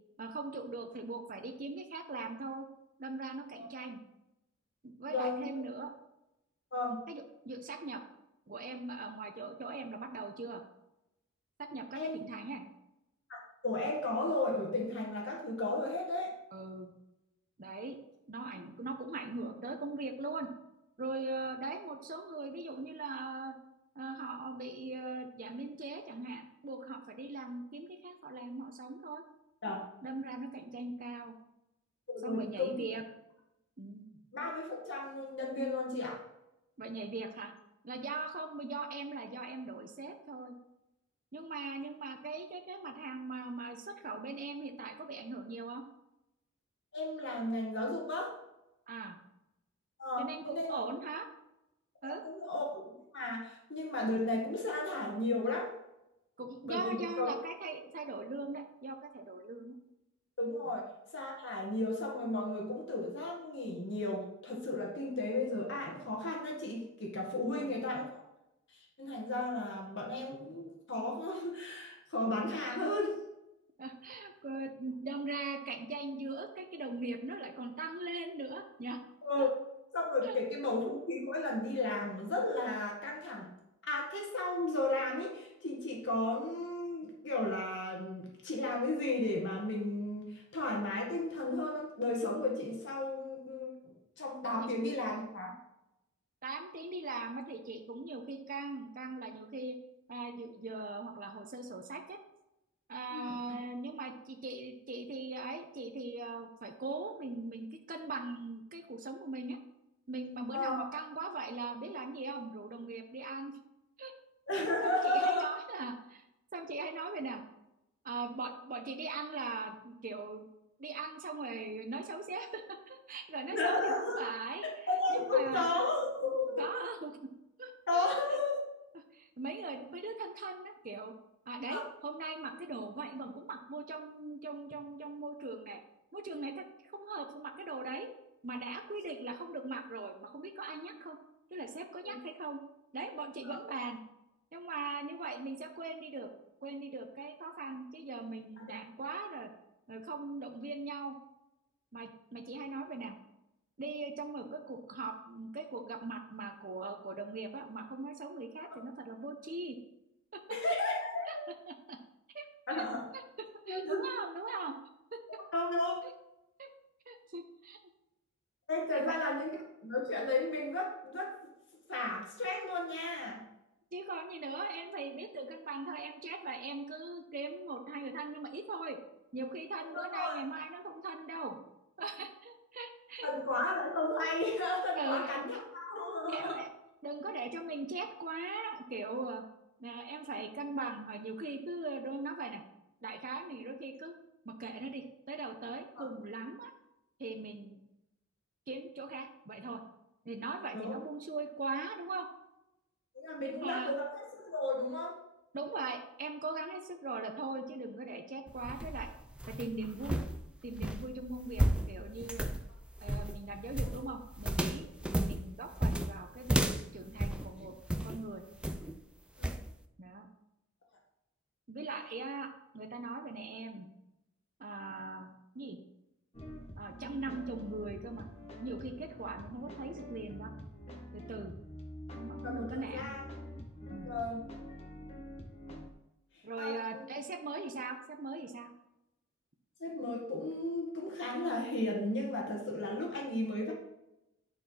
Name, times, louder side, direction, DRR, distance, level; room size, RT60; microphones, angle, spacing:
voice 1, 0.2-2.7 3.0-4.0 4.8-5.9 7.1-8.0 8.5-10.6 11.6-12.6 16.5-16.9 17.6-18.0 18.3-20.5 21.0-23.6 23.9-29.2 30.0-31.3 32.2-33.0 33.8-34.0 36.8-37.5 37.8-40.5 41.3-45.8 48.9-49.2 50.2-51.3 52.0-52.2 56.4-59.8 67.5-67.8 73.8-79.0 79.4-79.5 80.2-80.4 96.4-99.8 100.1-102.2 102.9-109.6 110.1-113.6 114.0-114.1 114.8-116.2 116.5-117.4 118.0-120.5 120.8-124.7 125.1-125.7 126.6-127.3 127.6-128.0 128.9-131.1 131.5-135.8 136.1-138.1 138.4-141.2 141.5-142.6 142.9-144.0 144.5-146.3 146.6-149.5 149.9-151.2 151.9-153.2 153.8-159.8 160.3-160.4 161.3-161.4 161.7-162.0 162.3-162.8 163.1-163.2 163.7-164.8 165.1-165.2 166.6-166.7 167.1-167.8 168.9-169.2 173.9-179.0 179.3-181.6 182.0-183.3 185.0-185.4 186.3-186.7 187.0-189.4 189.8-192.6 193.0-194.1 194.4-196.7 197.2-197.8 198.7-199.8 200.2-202.3 203.4-203.9 205.5-209.1 209.5-210.2 210.6-212.5 213.0-214.9 215.3-216.6 216.9-217.7 218.0-218.4 220.0-220.3 221.7-222.5 222.7-223.9 224.6-225.8 226.8-228.3 228.6-230.5 231.1-231.5 232.1-233.1 233.9-234.1 236.4-238.7, right 3 dB, 45° right, 5 dB, 0.9 m, -41 dB
voice 2, 5.1-5.6 6.7-7.0 12.0-12.1 13.3-16.3 29.6-29.8 32.1-32.8 34.3-36.2 46.9-48.3 50.0-50.8 52.0-55.7 56.7-57.3 60.4-60.9 61.1-68.2 69.0-73.1 79.2-79.5 79.9-83.5 83.8-93.8 94.2-95.5 103.1-103.3 110.5-110.9 114.5-115.5 123.5-124.2 124.9-126.6 127.9-128.6 131.7-131.8 142.0-142.1 143.5-143.6 160.5-161.4 162.7-163.0 163.7-164.0 165.5-166.0 168.7-171.3 171.9-173.4 179.9-180.4 183.2-186.6 196.0-196.1 200.7-200.9 203.1-205.2 219.4-219.6 232.4-233.2 234.0-234.4 236.6-237.0 239.8-243.7, left 2 dB, 60° left, -1 dB, 1.9 m, -34 dB
sound 1, 208.5-218.2 218.6-219.0 219.4-219.7, right 1 dB, 5° right, 0.5 m, -34 dB
sound 2, 226.3-235.9, equal, 30° left, 1.4 m, -47 dB
10.0 x 4.5 x 5.6 m, 0.85 s
head